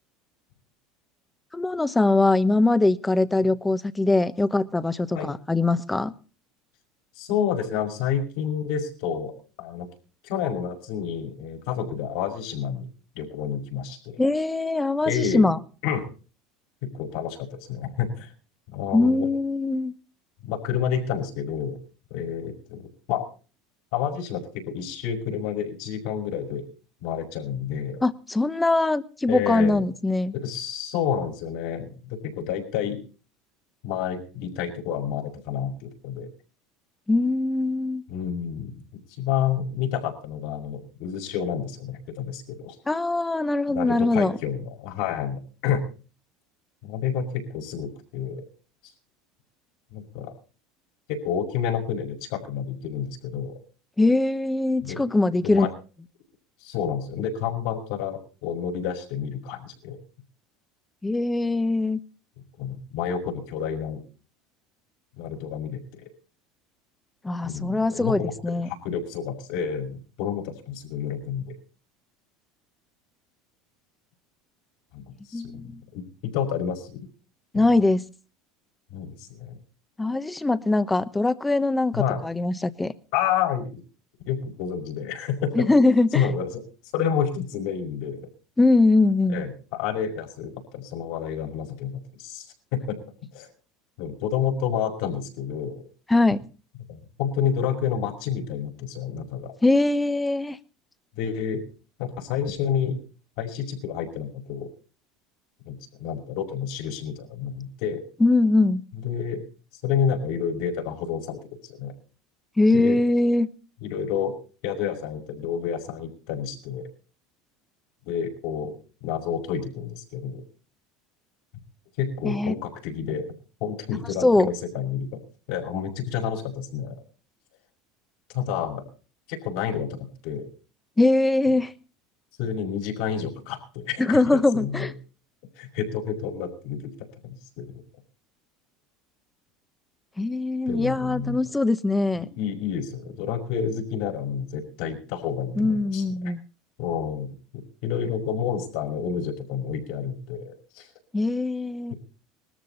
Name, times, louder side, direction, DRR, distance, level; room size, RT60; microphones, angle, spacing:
voice 1, 1.5-6.1 14.2-15.6 18.9-19.9 28.0-30.3 37.1-38.0 42.9-44.3 54.0-55.7 61.0-62.0 67.2-68.7 75.3-75.8 77.5-78.0 80.0-82.9 85.6-86.3 88.6-89.4 96.1-96.4 99.6-100.6 108.2-108.8 112.6-113.5 122.2-122.6 124.2-124.5 131.0-131.7 134.0-134.9 140.2-142.3 145.6-146.4 151.1-151.9, left 2 dB, 10° left, 12 dB, 1.1 m, -22 dB
voice 2, 7.2-9.3 9.6-9.9 10.2-12.9 13.2-14.2 15.1-15.5 15.8-16.0 16.8-18.3 18.7-19.3 20.4-21.8 22.1-23.3 23.9-26.6 27.0-28.0 29.3-29.8 30.3-33.0 33.8-36.3 38.1-38.8 39.2-42.8 43.7-45.8 46.8-48.4 49.9-50.3 51.1-53.6 54.8-55.0 55.4-55.7 56.6-60.0 62.6-64.0 65.2-66.1 67.4-68.3 68.6-71.5 74.9-77.0 77.5-77.7 78.9-79.6 81.9-82.2 83.1-83.8 84.3-85.7 86.1-86.6 86.9-88.3 89.3-92.4 92.7-93.0 93.3-93.5 94.0-95.9 96.9-99.5 101.1-101.6 102.0-103.0 103.4-104.7 105.7-108.0 109.0-109.4 109.8-111.4 111.8-111.9 112.7-113.0 113.8-114.4 114.6-116.9 118.1-118.7 119.0-120.4 122.0-123.3 123.6-125.2 125.5-127.0 128.3-128.8 129.3-130.5 132.4-134.9 135.6-137.7 140.7-141.4 142.2-146.3 146.8-150.9, left 8 dB, 70° left, 3 dB, 5.6 m, -29 dB
20.0 x 13.5 x 4.1 m, 0.38 s
supercardioid pair, 115°, 0 cm